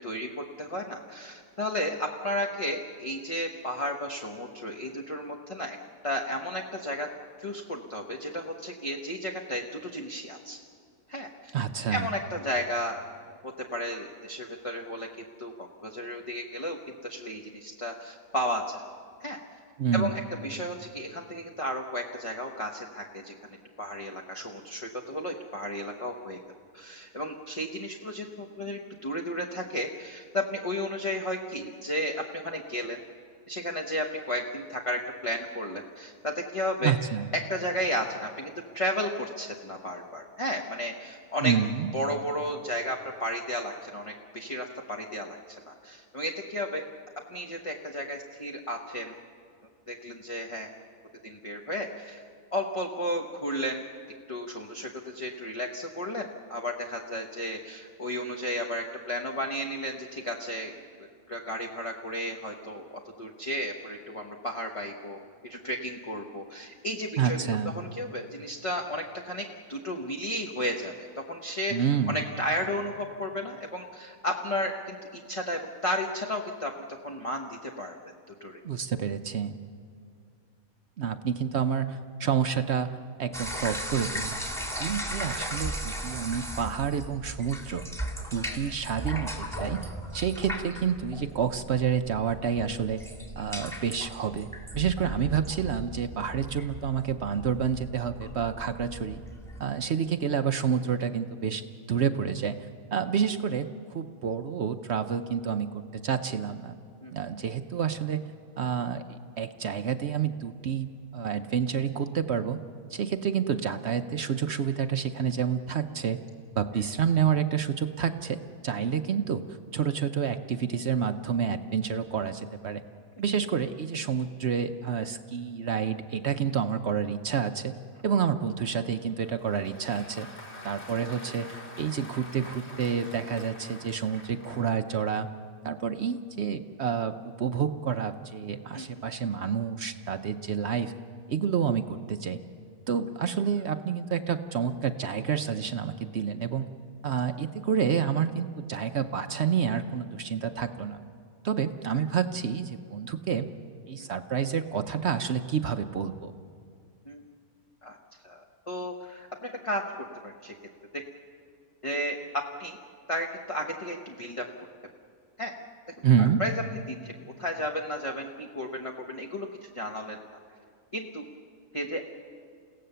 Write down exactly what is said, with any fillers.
তৈরি করতে হয় না? তাহলে আপনার আগে এই যে পাহাড় বা সমুদ্র এই দুটোর মধ্যে না একটা এমন একটা জায়গা চুজ করতে হবে যেটা হচ্ছে গিয়ে যেই জায়গাটায় দুটো জিনিসই আছে। হ্যাঁ? আচ্ছা। এমন একটা জায়গা হতে পারে দেশের ভেতরে হলে কিন্তু কক্সবাজারের ওদিকে গেলেও কিন্তু আসলে এই জিনিসটা পাওয়া যায়। হ্যাঁ? হুম, এবং একটা বিষয় হচ্ছে কি এখান থেকে কিন্তু আরো কয়েকটা জায়গাও কাছে থাকে যেখানে একটু পাহাড়ি এলাকা, সমুদ্র সৈকত হলো একটু পাহাড়ি এলাকাও হয়ে গেল। এবং সেই জিনিসগুলো যেহেতু কক্সবাজারে একটু দূরে, দূরে থাকে তো আপনি ওই অনুযায়ী হয় কি যে আপনি ওখানে গেলেন। সেখানে যেয়ে আপনি কয়েকদিন থাকার একটা প্ল্যান করলেন। তাতে কি হবে আচ্ছা। একটা জায়গায় আছেন। আপনি কিন্তু ট্রাভেল করছেন না বারবার। হ্যাঁ? মানে অনেক হুম, বড়, বড় জায়গা আপনার পাড়ি দেয়া লাগছে না। অনেক বেশি রাস্তা পাড়ি দেয়া লাগছে না। এবং এতে কি হবে? আপনি যেহেতু একটা জায়গায় স্থির আছেন, দেখলেন যে হ্যাঁ, প্রতিদিন বের হয়ে অল্প, অল্প ঘুরলেন। একটু সমুদ্র সৈকতে যেয়ে একটু রিল্যাক্স ও করলেন। আবার দেখা যায় যে ওই অনুযায়ী আবার একটা প্ল্যানও বানিয়ে নিলেন যে ঠিক আছে একটা গাড়ি ভাড়া করে হয়তো অতদূর যেয়ে এরপরে একটু আমরা পাহাড় বাইবো, একটু ট্রেকিং করব। এই যে আচ্ছা। বিষয়গুলো তখন কি হবে? জিনিসটা অনেকটা খানিক দুটো মিলিয়েই হয়ে যাবে। তখন সে হুম, অনেক টায়ার্ড ও অনুভব করবে না এবং আপনার কিন্তু ইচ্ছাটা এবং তার ইচ্ছাটাও কিন্তু আপনি তখন মান দিতে পারবেন দুটোরই। বুঝতে পেরেছি। না, আপনি কিন্তু আমার সমস্যাটা একদম সলভ করে দিলেন। এই যে আসলে যদি আমি পাহাড় এবং সমুদ্র দুটি স্বাদই নিতে চাই, সেই ক্ষেত্রে কিন্তু এই যে কক্সবাজারে যাওয়াটাই আসলে আ বেশ হবে। বিশেষ করে আমি ভাবছিলাম যে পাহাড়ের জন্য তো আমাকে বান্দরবান যেতে হবে বা খাগড়াছড়ি। আ সেদিকে গেলে আবার সমুদ্রটা কিন্তু বেশ দূরে পড়ে যায়। আ বিশেষ করে খুব বড় ট্রাভেল কিন্তু আমি করতে চাচ্ছিলাম না। হুম, আ যেহেতু আসলে আ এক জায়গাতেই আমি দুটি আ অ্যাডভেঞ্চারই করতে পারবো। সেক্ষেত্রে কিন্তু যাতায়াতের সুযোগ সুবিধাটা সেখানে যেমন থাকছে বা বিশ্রাম নেওয়ার একটা সুযোগ থাকছে, চাইলে কিন্তু ছোট, ছোট অ্যাক্টিভিটিস এর মাধ্যমে অ্যাডভেঞ্চারও করা যেতে পারে। বিশেষ করে এই যে সমুদ্রে আ স্কি রাইড এটা কিন্তু আমার করার ইচ্ছা আছে এবং আমার বন্ধুর সাথেই কিন্তু এটা করার ইচ্ছা আছে। তারপরে হচ্ছে এই যে ঘুরতে, ঘুরতে দেখা যাচ্ছে যে সমুদ্রে ঘোড়ায় চড়া, তারপর এই যে আ উপভোগ করা যে হুম, আশেপাশে মানুষ, তাদের যে লাইফ এগুলোও আমি করতে চাই। তো আসলে আপনি কিন্তু একটা চমৎকার জায়গার সাজেশন আমাকে দিলেন এবং আ এতে করে আমার কিন্তু জায়গা বাছা নিয়ে আর কোনো দুশ্চিন্তা থাকলো না। তবে আমি ভাবছি যে বন্ধুকে এই সারপ্রাইজ এর কথাটা আসলে কিভাবে বলবো? হুম। আচ্ছা। তো আপনি একটা কাজ করতে পারেন সেক্ষেত্রে। দেখুন যে আপনি তাকে কিন্তু আগে থেকে একটু বিল্ড আপ করতে হবে। হ্যাঁ? দেখুন হুম, সারপ্রাইজ আপনি দিচ্ছেন। কোথায় যাবেন না যাবেন, কি করবেন না করবেন এগুলো কিছু জানালেন না। কিন্তু সে যে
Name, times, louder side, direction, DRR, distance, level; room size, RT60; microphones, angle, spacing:
voice 1, 0.0-5.8 6.0-7.1 7.4-10.6 11.1-11.5 11.9-13.0 13.4-15.1 15.4-18.8 19.2-19.4 19.9-23.3 23.8-26.4 26.7-33.0 33.5-36.9 37.5-41.5 41.9-46.9 47.3-49.1 49.9-50.7 51.2-52.2 52.5-53.8 54.3-60.7 61.3-71.7 72.1-76.7 77.0-78.0 78.3-78.6 88.4-88.6 107.0-107.1 138.7-138.9 154.0-154.1 157.0-157.2 157.8-158.0 158.2-159.8 160.2-160.5 160.9-161.0 161.8-162.8 163.1-164.4 165.4-165.5 166.2-166.5 166.9-167.1 167.4-170.2 170.9-171.2 171.7-172.1, equal, 25° left, 1 dB, 1.0 m, -33 dB
voice 2, 11.5-12.1 19.8-20.2 36.8-37.3 41.4-41.9 67.2-67.7 71.7-72.2 78.6-79.6 81.0-82.9 83.2-84.4 84.8-87.8 88.3-89.8 90.1-93.0 93.4-94.5 94.7-99.2 99.6-101.6 101.9-102.6 102.9-106.7 107.1-108.2 108.6-112.6 112.9-116.2 116.5-119.4 119.7-122.8 123.2-127.7 128.0-130.3 130.6-135.3 135.6-140.9 141.3-142.4 142.9-146.7 147.0-151.0 151.4-153.5 153.9-156.3 166.0-166.4, right 7 dB, 55° right, 8 dB, 0.8 m, -28 dB
sound 1, 83.3-99.6, equal, ahead, 2.1 m, -37 dB
Applause, 129.0-135.2, left 2 dB, 45° left, 2.2 m, -46 dB
29.5 x 16.5 x 6.8 m, 2.3 s
omnidirectional pair, 1.5 m